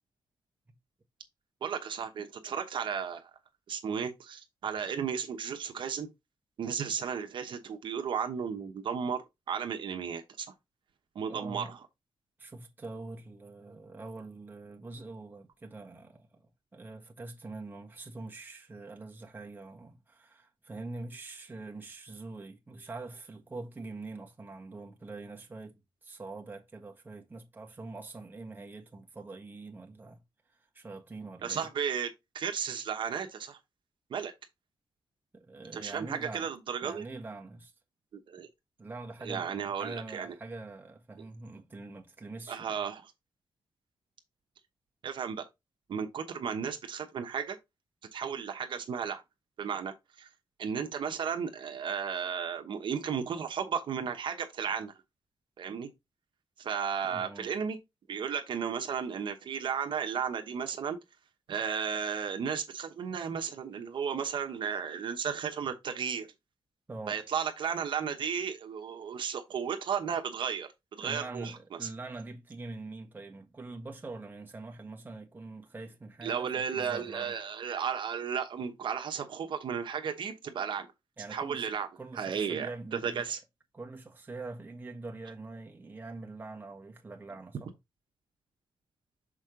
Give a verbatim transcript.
بقول لك يا صاحبي، انت اتفرجت على اسمه ايه على انمي اسمه جوجوتسو كايزن؟ نزل السنه اللي فاتت وبيقولوا عنه انه مدمر عالم الانميات، صح؟ اه، مدمرها. شفت أول أول جزء وبعد كده آه، فكست منه، حسيته مش ألذ حاجة. فاهمني، مش مش ذوقي، مش عارف القوة بتيجي منين أصلا. عندهم تلاقي ناس شوية صوابع كده وشوية ناس متعرفش هم أصلا إيه ماهيتهم، فضائيين ولا شياطين يا ولا إيه. صاحبي، كيرسز لعنات يا صاحبي، ملك. انت آه، مش فاهم يعني إيه حاجه كده لعنة؟ للدرجه يعني دي؟ إيه لعنة يا اسطى؟ اللعنة ده يعني حاجة هقول لك حاجة يعني. حاجة فاهم، ما بتل- ما بتتلمسش دي. ها، افهم بقى. من كتر ما الناس بتخاف من حاجه تتحول لحاجه اسمها لعنه. بمعنى ان انت مثلا آه، م- يمكن من كتر حبك من الحاجه بتلعنها. فاهمني؟ ففي آه. الانمي بيقول لك انه مثلا ان في لعنه، اللعنه دي مثلا آه الناس بتخاف منها، مثلا اللي هو مثلا آه الانسان خايف من التغيير. اه، فيطلع لك لعنه، اللعنه دي قوتها انها بتغير بتغير اللعنة روحك مثلا. اللعنة دي بتيجي من مين طيب؟ من كل البشر ولا من إنسان واحد مثلا يكون خايف من حاجة لو لا لا فتظهر له؟ لا على لا- على حسب خوفك من الحاجه دي بتبقى لعنه، يعني كل تتحول ش... للعنه كل شخصية حقيقيه بي... تتجسد. كل شخصية يجي يقدر ي- إنه يعمل لعنة أو يخلق لعنة، صح؟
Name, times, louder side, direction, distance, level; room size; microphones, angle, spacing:
voice 1, 1.6-3.3 3.7-6.1 6.6-10.5 11.1-11.8 31.4-32.1 32.3-33.6 34.1-34.3 35.7-37.0 38.3-38.5 39.2-40.3 42.5-43.1 45.0-45.4 45.9-47.6 48.1-49.2 49.6-50.3 50.6-54.9 55.6-55.9 56.6-57.8 58.1-61.0 61.5-66.3 67.1-71.5 71.8-71.9 76.2-80.9 81.3-81.9 82.1-82.7 83.0-83.4, right 7 dB, 70° right, 1.0 m, -34 dB
voice 2, 11.3-11.7 12.4-30.2 30.7-31.7 35.3-36.5 36.8-37.7 38.8-42.8 57.0-57.5 66.9-67.2 71.0-77.4 81.2-81.7 82.0-83.3 83.7-87.7, right 3 dB, 25° right, 1.4 m, -44 dB
6.3 x 4.6 x 3.7 m
cardioid pair, 105°, 9 cm